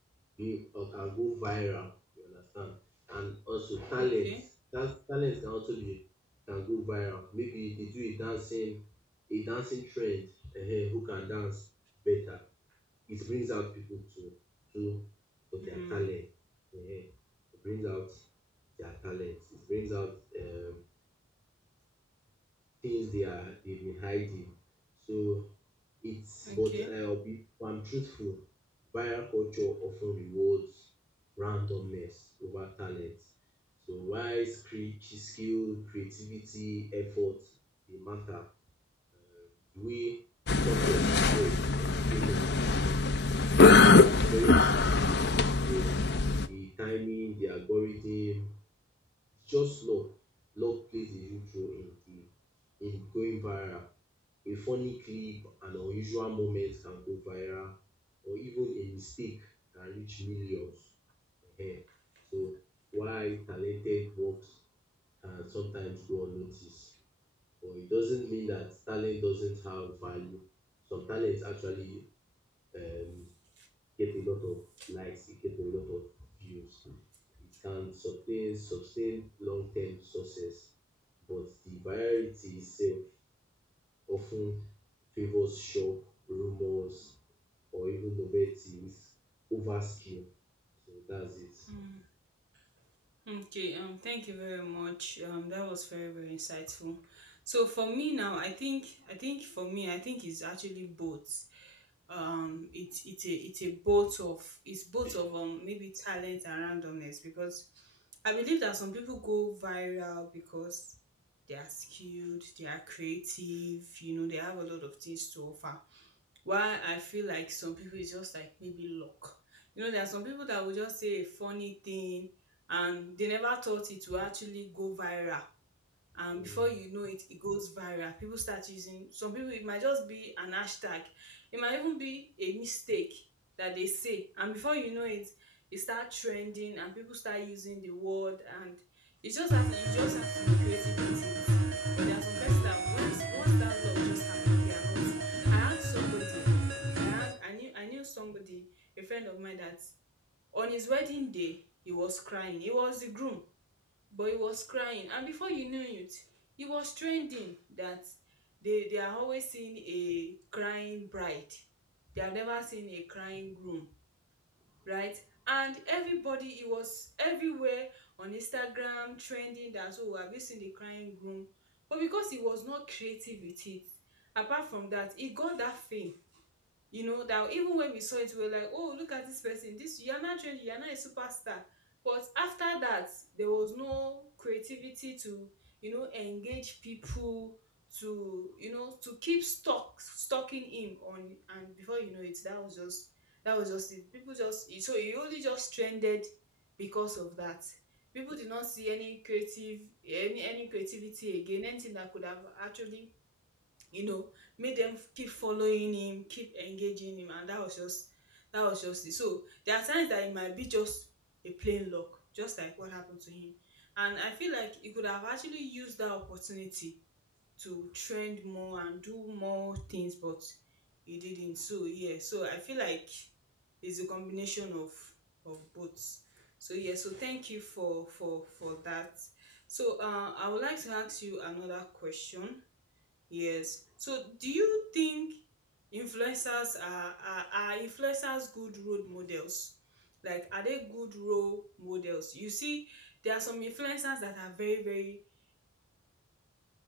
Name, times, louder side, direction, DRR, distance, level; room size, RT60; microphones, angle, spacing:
voice 1, 0.4-2.8 3.1-6.0 6.5-8.8 9.3-11.6 12.0-12.4 13.1-14.3 14.7-15.0 15.5-16.3 16.7-17.1 17.6-18.2 18.8-20.8 22.8-24.5 25.0-25.5 26.0-28.4 28.9-30.8 31.4-33.3 33.9-37.5 37.9-38.5 39.2-39.5 39.7-40.2 40.6-42.5 42.8-43.0 43.8-45.4 45.7-45.9 46.5-48.5 49.4-50.1 50.6-52.3 52.8-53.9 54.4-57.7 58.2-59.5 59.7-60.9 61.6-61.8 62.3-62.6 62.9-64.6 65.2-66.9 67.6-70.4 70.9-72.0 72.7-73.2 74.0-74.6 74.9-76.1 76.4-77.0 77.6-80.6 81.3-83.0 84.1-84.7 85.1-87.1 87.7-89.1 89.5-90.3 90.9-91.7 105.0-105.1 126.4-126.6, equal, 10° right, -3 dB, 3.2 m, -36 dB
voice 2, 4.0-4.4 15.7-16.1 26.5-26.9 74.8-74.9 91.7-92.0 93.3-101.8 102.1-107.6 108.2-110.8 111.5-116.1 116.5-122.3 122.7-125.5 126.2-133.2 133.6-138.7 139.2-141.3 142.0-146.4 147.0-148.6 149.0-149.7 150.5-151.6 151.9-153.4 154.1-156.2 156.6-158.0 158.6-161.6 162.2-163.9 164.9-171.4 171.9-173.8 174.4-176.1 176.9-181.6 182.0-185.5 185.8-187.5 187.9-193.0 193.4-196.3 196.8-197.7 198.1-203.1 203.9-208.0 208.5-211.0 211.6-212.1 212.3-213.5 214.0-216.9 217.6-220.5 221.1-223.2 223.8-225.1 225.4-226.2 226.6-229.1 229.4-232.6 233.3-235.4 235.9-239.7 240.2-245.2, right 1 dB, 55° right, 5 dB, 3.6 m, -37 dB
sound 1, 40.5-46.5, left 3 dB, 50° left, 0.8 m, -23 dB
sound 2, 139.5-147.3, right 1 dB, 75° right, 2.7 m, -30 dB
18.5 x 6.6 x 3.9 m, 0.30 s
head